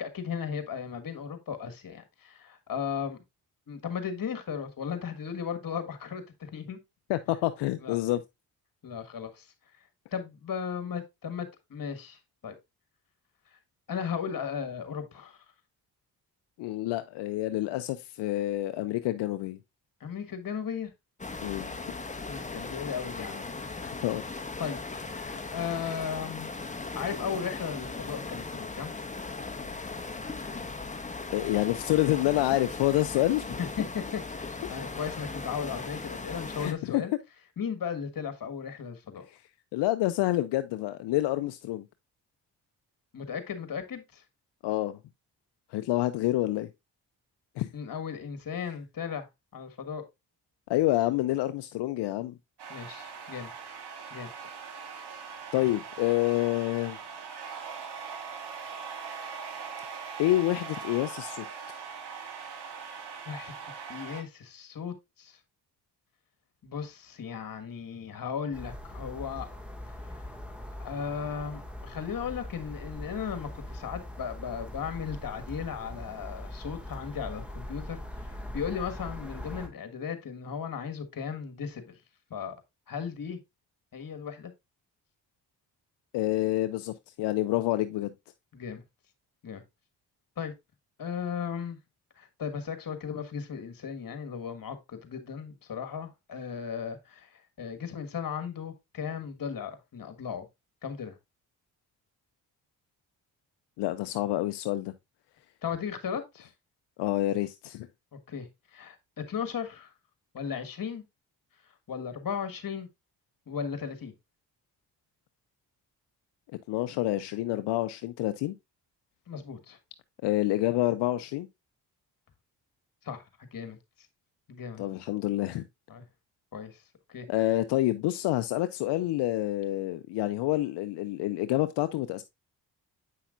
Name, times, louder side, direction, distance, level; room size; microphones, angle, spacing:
voice 1, 0.0-3.2 3.7-6.8 7.8-7.9 8.8-9.5 10.1-12.6 13.9-15.4 20.0-20.9 22.3-23.5 24.6-26.5 26.9-28.9 33.6-37.1 37.6-39.2 43.1-44.2 47.7-49.3 49.5-50.0 52.7-53.5 54.1-54.3 63.2-65.4 66.6-69.5 70.1-70.3 70.8-81.9 82.3-82.6 82.9-83.4 83.9-84.5 88.5-88.8 89.4-89.6 90.4-90.5 91.0-91.8 92.2-100.5 100.8-101.2 105.6-106.5 108.1-109.9 110.3-111.0 111.9-112.9 113.5-114.1 119.3-119.8 123.0-123.2 123.5-123.8 124.5-124.8 125.9-126.0 126.5-126.8 127.1-127.3, left 7 dB, 55° left, 1.6 m, -36 dB
voice 2, 7.1-8.2 16.6-19.6 21.4-21.8 23.8-24.2 31.3-33.4 36.6-37.0 39.3-39.4 39.7-41.9 44.6-45.0 45.7-46.7 47.6-47.7 50.7-52.3 55.5-57.0 60.2-61.4 86.1-88.1 103.8-104.9 107.0-107.9 116.7-118.5 120.2-121.5 124.8-125.6 127.3-132.2, left 16 dB, 85° left, 0.5 m, -28 dB
sound 1, 21.2-36.7, left 3 dB, 20° left, 1.2 m, -38 dB
sound 2, 52.6-64.2, right 6 dB, 75° right, 1.8 m, -41 dB
sound 3, 68.5-79.7, left 1 dB, 5° right, 1.7 m, -41 dB
8.3 x 5.7 x 2.4 m
supercardioid pair, 60°, 41 cm